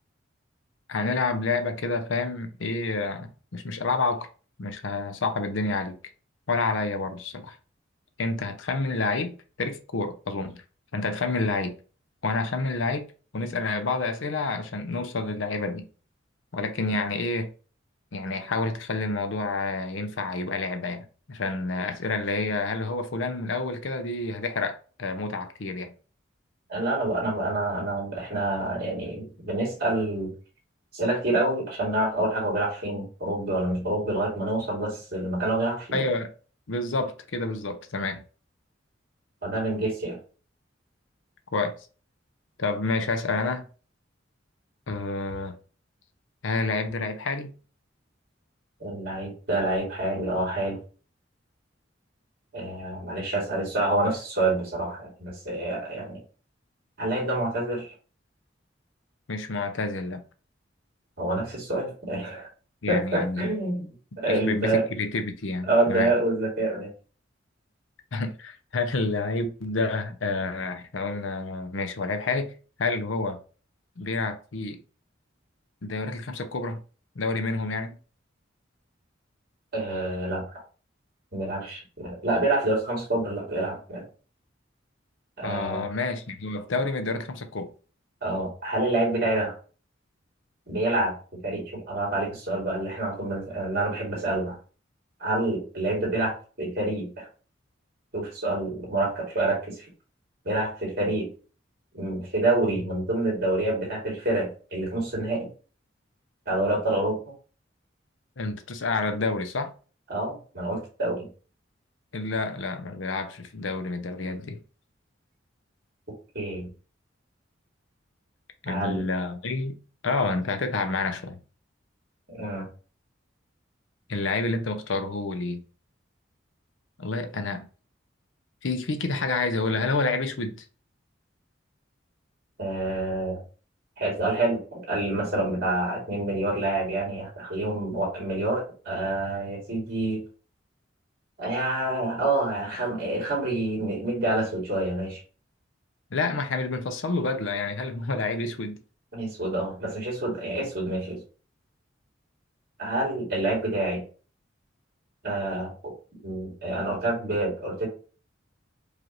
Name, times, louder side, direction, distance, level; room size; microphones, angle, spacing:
voice 1, 0.9-4.3 4.6-6.0 6.5-7.6 8.2-10.6 10.9-11.8 12.2-13.1 13.3-15.9 16.5-17.5 18.1-25.9 35.9-36.3 36.7-38.2 41.5-41.7 42.6-43.7 44.9-45.5 46.4-47.5 59.3-60.2 62.8-63.5 64.3-66.1 68.1-72.5 72.8-73.4 74.0-74.8 75.8-76.8 77.2-77.9 85.4-87.7 108.4-109.7 112.1-114.6 118.6-119.7 120.0-121.4 124.1-125.6 127.0-127.7 128.6-130.6 146.1-148.8, left 3 dB, 80° left, 0.7 m, -29 dB
voice 2, 26.7-30.3 30.9-36.1 39.4-40.2 48.8-50.8 52.5-56.2 57.0-57.9 61.2-62.5 62.9-63.9 64.2-64.9 65.6-66.9 79.7-80.5 81.3-84.0 85.4-85.9 88.2-89.6 90.7-94.6 95.2-97.3 98.1-99.9 100.4-101.3 101.9-105.5 106.5-107.3 110.1-111.3 116.3-116.7 118.7-119.1 122.3-122.7 132.6-133.4 134.0-140.2 141.4-145.2 149.1-151.2 152.8-154.0 155.2-155.9 156.2-157.9, right 2 dB, 55° right, 2.3 m, -27 dB
4.9 x 2.5 x 3.0 m
head